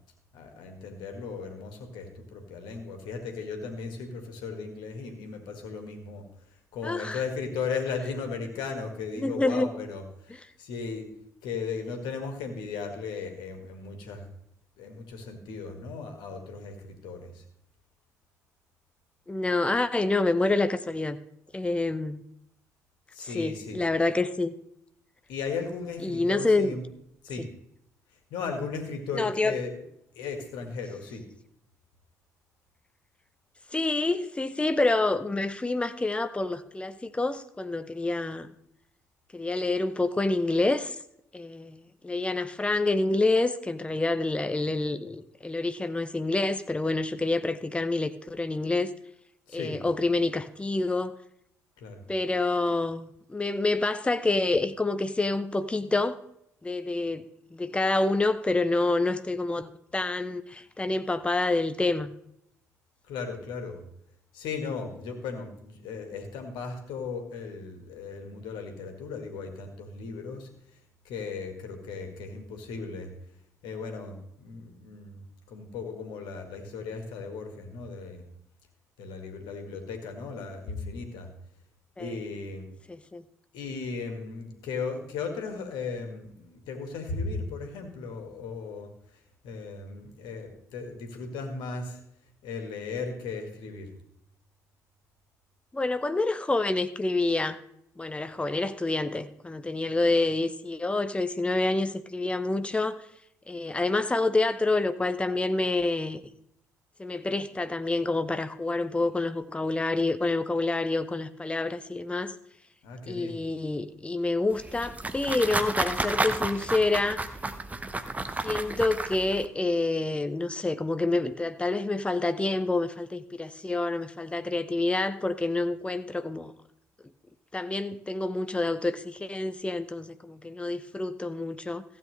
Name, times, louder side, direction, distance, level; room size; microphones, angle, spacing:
voice 1, 0.3-11.1 11.4-14.3 14.8-17.4 23.1-23.8 25.3-26.8 27.2-27.5 28.3-29.8 30.1-31.3 49.5-49.8 51.8-52.0 63.1-63.8 64.3-70.5 71.0-73.1 73.6-78.3 79.0-81.3 82.0-82.7 83.5-92.0 92.4-93.9 112.8-113.4, left 4 dB, 65° left, 1.8 m, -36 dB
voice 2, 6.8-7.2 9.2-9.7 19.3-21.2 21.5-22.2 23.2-24.5 26.0-26.7 27.4-27.5 29.1-29.6 33.7-38.5 39.3-41.0 41.3-48.9 49.5-51.2 52.1-56.2 56.6-62.1 82.0-82.1 82.9-83.2 95.7-97.6 98.0-103.0 103.5-106.2 107.0-112.3 113.1-117.2 118.4-126.5 127.5-131.8, left 2 dB, 15° left, 0.7 m, -27 dB
sound 1, 114.5-119.5, right 2 dB, 15° right, 0.9 m, -32 dB
15.5 x 8.5 x 3.2 m
figure-of-eight pair, 45°, 8 cm